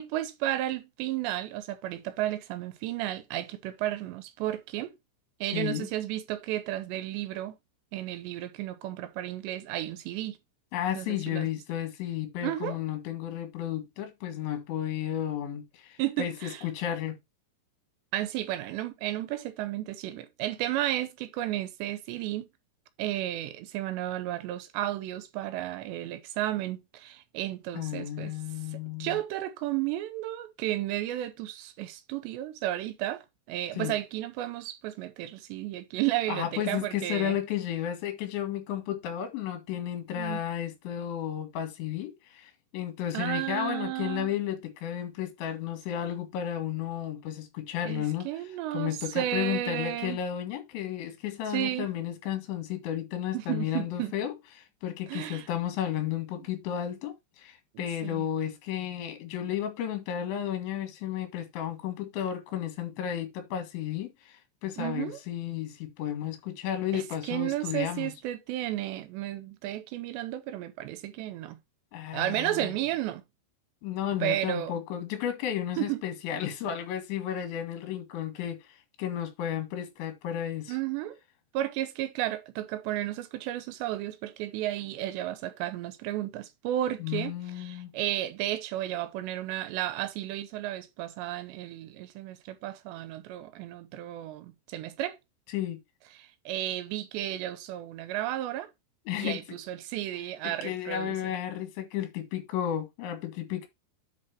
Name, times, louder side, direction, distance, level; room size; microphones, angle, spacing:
voice 1, 0.0-4.9 5.4-7.6 7.9-10.4 11.0-11.5 12.4-12.8 16.0-16.6 18.1-22.5 23.0-28.3 28.7-37.4 40.1-40.4 43.1-44.3 47.8-50.2 51.5-51.9 53.3-54.1 55.1-55.5 57.8-58.3 64.8-65.2 66.9-71.6 72.1-73.2 74.2-74.8 75.8-76.0 80.7-81.2 81.5-95.2 96.2-98.7 99.2-101.2, right 14 dB, 85° right, 2.7 m, -33 dB
voice 2, 5.5-5.9 10.7-17.2 27.7-29.2 33.7-33.9 36.3-48.3 48.7-68.1 71.9-72.7 73.8-78.6 79.0-80.8 87.0-87.9 95.5-95.8 99.1-99.4 100.6-103.7, left 10 dB, 75° left, 4.1 m, -33 dB
9.9 x 4.3 x 4.4 m
omnidirectional pair, 5.4 m